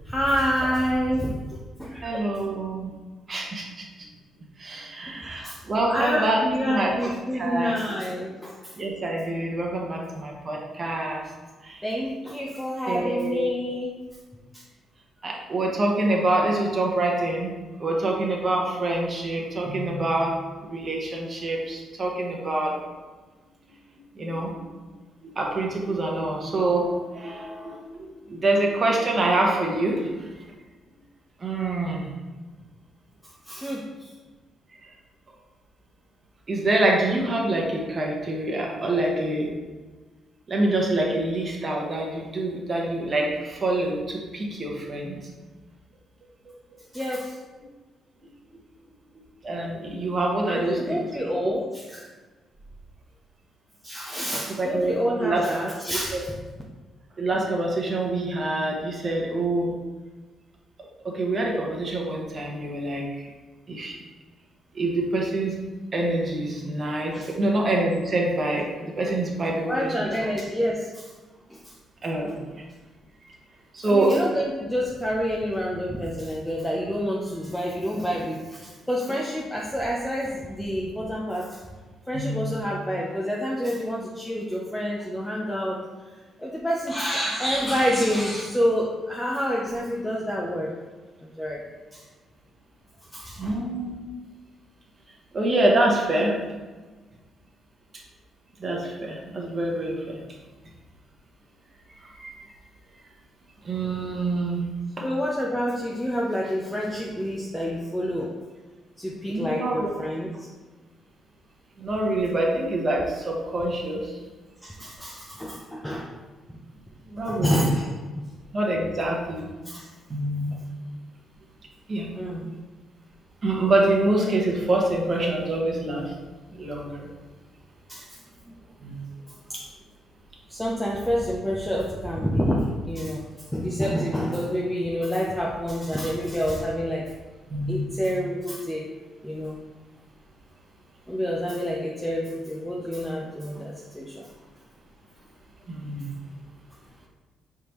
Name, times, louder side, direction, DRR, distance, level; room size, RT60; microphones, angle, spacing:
voice 1, 0.1-2.3 5.0-5.6 5.9-8.7 11.8-13.9 33.2-34.1 46.9-47.4 50.5-52.1 53.8-56.3 67.1-67.3 69.7-71.1 71.5-71.7 73.9-81.6 82.1-85.8 86.4-90.7 91.2-91.6 91.9-92.0 93.1-93.5 105.0-108.3 109.0-110.5 114.6-116.1 116.5-116.6 117.3-117.9 119.6-119.9 122.1-122.4 127.9-128.2 129.5-129.7 130.5-133.2 133.5-137.1 137.7-138.9 139.2-139.6 141.1-144.3, equal, 5° left, -3 dB, 0.6 m, -28 dB
voice 2, 2.0-2.9 3.3-3.8 4.6-6.9 7.3-7.7 8.8-11.2 11.6-11.8 12.9-13.4 15.2-17.5 17.8-20.3 20.6-22.7 24.2-24.5 25.2-30.0 31.4-32.0 36.5-39.5 40.5-45.2 49.4-51.2 54.6-55.4 56.1-56.2 57.2-59.7 61.0-63.3 63.7-63.9 64.7-65.6 65.9-70.3 72.0-72.4 73.7-74.1 82.1-82.5 93.4-93.9 95.3-96.3 98.6-100.0 102.1-102.3 103.6-104.6 105.0-105.1 109.3-109.9 111.8-114.0 117.1-117.6 118.5-119.4 120.1-120.5 121.9-122.1 123.4-126.1 126.6-127.1 128.8-129.0 137.5-137.9 145.7-146.1, right 2 dB, 40° right, -1 dB, 1.1 m, -26 dB
4.7 x 3.5 x 3.0 m, 1.3 s
cardioid pair, 90°, 0 cm